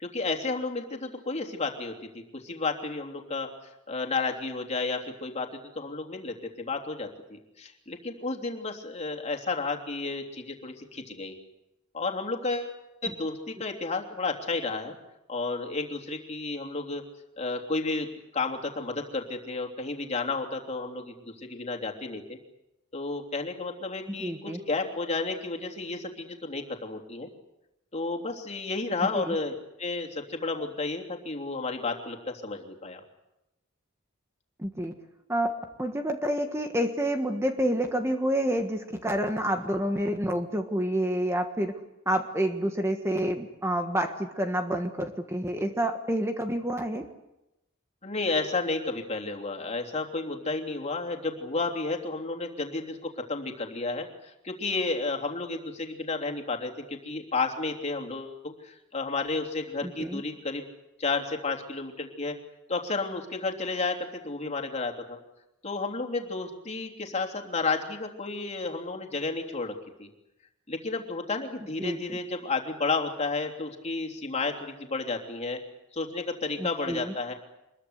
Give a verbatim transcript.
क्योंकि ऐसे हम लोग मिलते थे तो कोई ऐसी बात नहीं होती थी, किसी भी बात पे भी हम लोग का अ, नाराज़गी हो जाए या फिर कोई बात होती तो हम लोग मिल लेते थे, बात हो जाती थी। लेकिन उस दिन बस अ, ऐसा रहा कि ये चीज़ें थोड़ी-सी खिंच गई और हम लोग का दोस्ती का इतिहास तो बड़ा अच्छा ही रहा है और एक-दूसरे की हम लोग अ, कोई भी काम होता था मदद करते थे और कहीं भी जाना होता तो हम लोग एक-दूसरे के बिना जाते नहीं थे। तो कहने का मतलब है कि जी, कुछ जी। गैप हो जाने की वजह से ये सब चीज़ें तो नहीं खत्म होती हैं। तो बस यही रहा और जी। इसमें सबसे बड़ा मुद्दा ये था कि वो हमारी बात को लगता है समझ नहीं पाया। जी। अ, मुझे बताइए कि ऐसे मुद्दे पहले कभी हुए हैं जिसके कारण आप दोनों में नोक-झोंक हुई है या फिर आप एक-दूसरे से अ, बातचीत करना बंद कर चुके हैं, ऐसा पहले कभी हुआ है? नहीं, ऐसा नहीं कभी पहले हुआ। ऐसा कोई मुद्दा ही नहीं हुआ है, जब हुआ भी है तो हम लोग ने जल्दी-जल्दी उसको खत्म भी कर लिया है। क्योंकि अ, हम लोग एक-दूसरे के बिना रह नहीं पा रहे थे क्योंकि पास में ही थे हम लोग। अ, हमारे उससे घर की जी। दूरी करीब चार से पाँच किलोमीटर की है, तो अक्सर हम उसके घर चले जाया करते थे, वो भी हमारे घर आता था। तो हम लोग में दोस्ती के साथ-साथ नाराज़गी का कोई हम लोगों ने जगह नहीं छोड़ रखी थी। लेकिन अब तो होता है ना कि जी, जी। धीरे-धीरे जब आदमी बड़ा होता है, तो उसकी सीमाएँ थोड़ी-सी बढ़ जाती हैं, सोचने का तरीका बढ़ जी। जाता है।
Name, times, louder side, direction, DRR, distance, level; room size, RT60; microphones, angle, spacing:
voice 1, 0.0-3.5 3.9-11.3 11.9-12.7 13.0-14.9 15.3-17.0 17.4-18.1 18.3-22.4 22.9-27.3 27.9-29.5 29.8-33.0 48.0-60.7 61.0-62.3 62.7-64.0 64.2-65.2 65.6-70.1 70.7-75.6 75.9-77.3, left 3 dB, 35° left, 2 dB, 3.2 m, -32 dB
voice 2, 24.2-24.6 29.1-29.3 34.6-34.9 35.3-35.5 35.8-41.7 42.1-47.0 59.8-60.2 71.8-72.2 76.6-77.1, right 1 dB, 15° right, 5 dB, 1.6 m, -28 dB
26.0 x 22.0 x 8.2 m, 0.90 s
head